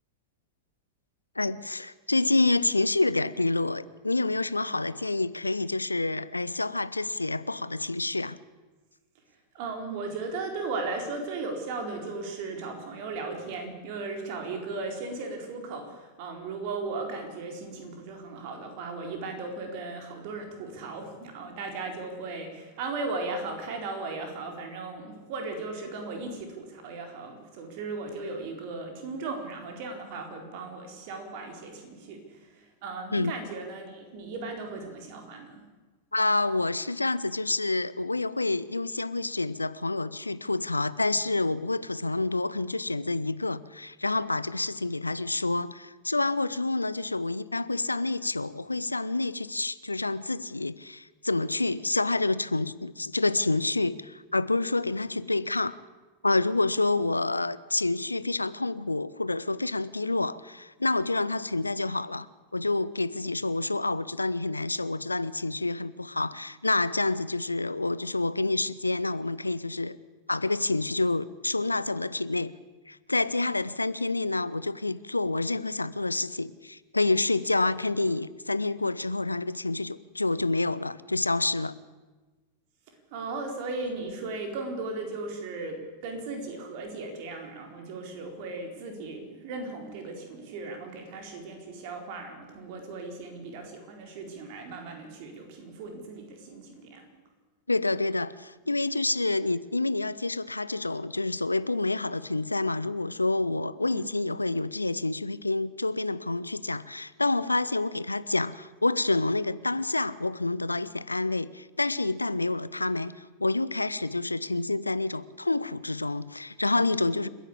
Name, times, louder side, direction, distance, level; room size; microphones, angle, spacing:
voice 1, 1.4-8.4 33.1-33.4 36.1-55.8 56.2-62.3 62.5-70.0 70.3-72.5 72.9-81.7 97.7-117.3, left 2 dB, 80° left, 0.6 m, -28 dB
voice 2, 9.5-32.2 32.5-35.6 83.1-97.1 103.9-104.1, right 3 dB, 45° right, 4.2 m, -37 dB
28.5 x 11.0 x 8.6 m
figure-of-eight pair, 90°, 0 cm